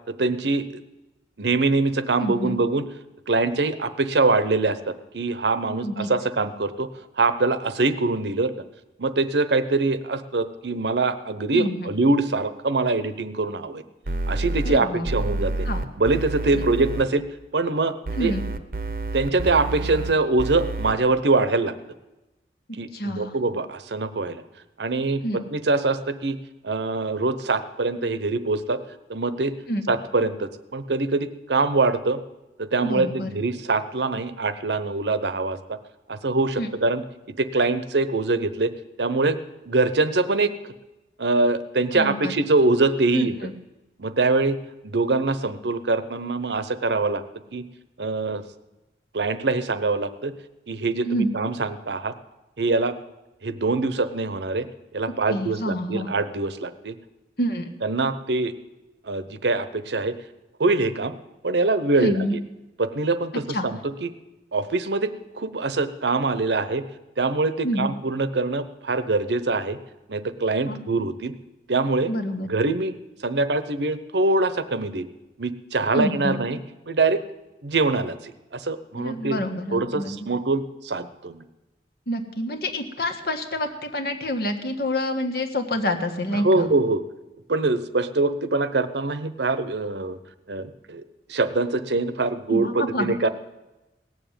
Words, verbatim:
तर त्यांची नेहमी नेहमीचं काम हं, हं. बघून-बघून क्लायंटच्याही अपेक्षा वाढलेल्या असतात, की हा माणूस हं, हं. असं-असं काम करतो. हा आपल्याला असंही करून देईल बरं का. मग त्याचं काहीतरी असतं, की मला अगदी हं, हं. हॉलिवूडसारखं मला एडिटिंग करून हवंय. अशी त्याची हो, हो. अपेक्षा होऊन जाते. हां. भले त्याचं ते प्रोजेक्ट नसेल, पण मग हं, ते हं. त्यांच्या त्या अपेक्षांचं ओझं माझ्यावरती वाढायला लागतं, की अच्छा. नको बाबा असं नको व्हायला. आणि हं. पत्नीचं असं असतं, की अ, रोज सात पर्यंत हे घरी पोहोचतात. तर मग ते हं, हं. सात पर्यंतच. पण कधी-कधी काम वाढतं, तर त्यामुळे ते बरोबर. घरी सात ला नाही आठ ला, नऊ ला, दहा वाजता असं होऊ हं. शकतं. कारण इथे क्लायंटचं एक ओझं घेतलंय. त्यामुळे घरच्यांचं पण एक अ, त्यांच्या बरोबर. अपेक्षेचं ओझं तेही हं, येतं. हं. मग त्यावेळी दोघांना समतोल करताना मग असं करावं लागतं, की अ, क्लायंटला हे सांगावं लागतं, की हे जे तुम्ही हं. काम सांगता आहात, हे याला हे दोन दिवसात नाही होणार आहे. याला ओके. पाच दिवस हां, लागतील, हां. आठ दिवस लागतील. हं. त्यांना ते अ, जी काही अपेक्षा आहे, होईल हे काम, पण याला वेळ हं, लागेल. हं. पत्नीला पण तसंच अच्छा. सांगतो, की ऑफिसमध्ये खूप असं काम आलेलं आहे. त्यामुळे ते काम हं. पूर्ण करणं फार गरजेचं आहे. नाहीतर क्लायंट हां. बोर होतील. त्यामुळे बरोबर. घरी मी संध्याकाळची वेळ थोडासा कमी देईन. मी चहाला हं, येणार हं. नाही. मी डायरेक्ट जेवणालाच येईल. असं म्हणून ते बरोबर. थोडंसं अगदी बरोबर. समतोल साधतो मी. नक्की. म्हणजे इतका स्पष्ट वक्तेपणा ठेवला, की थोडं म्हणजे सोपं जात असेल नाही हो, का? हो, हो. पण स्पष्टवक्तेपणा करतानाही फार अ, अ, शब्दांचं चयन फार गोड पद्धतीने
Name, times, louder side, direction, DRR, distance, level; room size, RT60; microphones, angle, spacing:
voice 1, 0.1-0.8 1.4-2.9 3.3-6.9 7.2-8.5 9.0-13.8 14.3-15.7 16.0-17.2 17.5-17.9 18.2-18.3 19.1-21.8 22.7-24.4 24.8-26.4 26.6-28.8 29.1-29.5 29.9-32.2 32.6-35.8 36.1-37.0 37.4-38.7 39.0-39.4 39.7-40.7 41.2-43.5 44.0-44.6 44.8-47.2 47.5-47.6 48.0-48.4 49.1-50.3 50.7-52.1 52.6-53.0 53.4-54.7 54.9-57.0 57.8-58.5 59.0-60.1 60.6-61.1 61.4-62.4 62.8-64.1 64.5-66.9 67.2-69.8 70.1-71.3 71.7-72.1 72.5-72.9 73.2-75.1 75.4-76.6 76.9-77.2 77.6-79.4 79.7-81.4 86.3-87.0 87.5-90.2 90.5-91.0 91.3-93.3, right 3 dB, 80° right, 12 dB, 0.9 m, -24 dB
voice 2, 2.2-2.6 5.8-6.1 11.5-11.9 14.6-15.1 15.7-15.9 16.5-16.6 18.2-18.4 22.9-23.3 25.2-25.4 29.7-29.8 32.8-33.3 36.6-36.7 41.9-42.3 43.1-43.5 51.0-51.3 55.3-56.1 57.4-57.7 62.0-62.4 63.5-63.7 67.6-67.9 70.7-70.8 72.1-72.5 75.9-76.4 78.9-80.3 82.1-86.7 92.5-93.1, equal, 60° left, 4 dB, 1.6 m, -27 dB
sound 1, 14.1-14.8 15.1-17.0 18.1-20.1 20.4-20.9, right 2 dB, 50° right, 0.8 m, -28 dB
17.5 x 7.2 x 9.0 m, 1.0 s
head